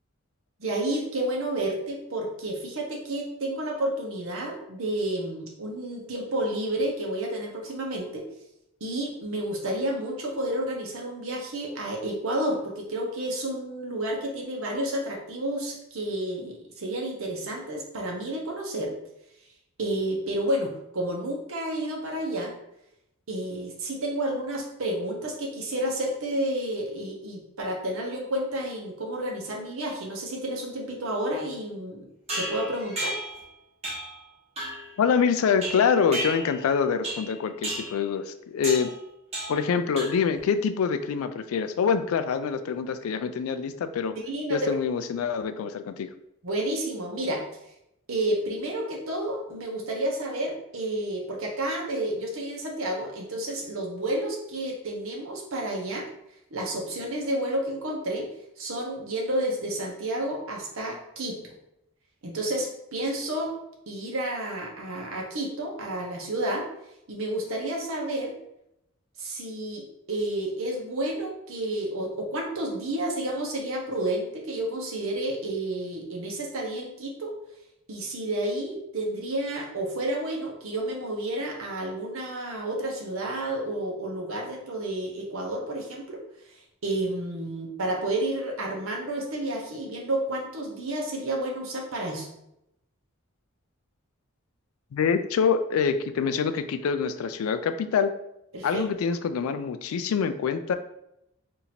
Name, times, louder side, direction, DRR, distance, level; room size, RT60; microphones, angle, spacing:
voice 1, 0.6-8.3 8.8-18.9 19.8-22.5 23.3-32.1 32.4-33.1 44.2-44.7 46.4-47.4 48.1-56.1 56.5-58.3 58.6-61.4 62.2-63.5 63.9-66.7 67.1-68.4 69.2-77.3 77.9-86.2 86.5-92.3 98.5-98.8, right 1 dB, 80° right, 0 dB, 0.9 m, -30 dB
sound 1, 32.3-33.4 33.8-34.2 34.6-34.9 35.6-36.7 37.0-37.3 37.6-38.0 38.6-38.9 39.3-39.7 40.0-40.4, right 1 dB, 30° right, 1.1 m, -33 dB
voice 2, 35.0-38.9 39.5-44.2 44.5-46.1 94.9-98.1 98.6-100.8, left 6 dB, 85° left, 10 dB, 0.3 m, -25 dB
2.8 x 2.6 x 4.2 m, 0.81 s
head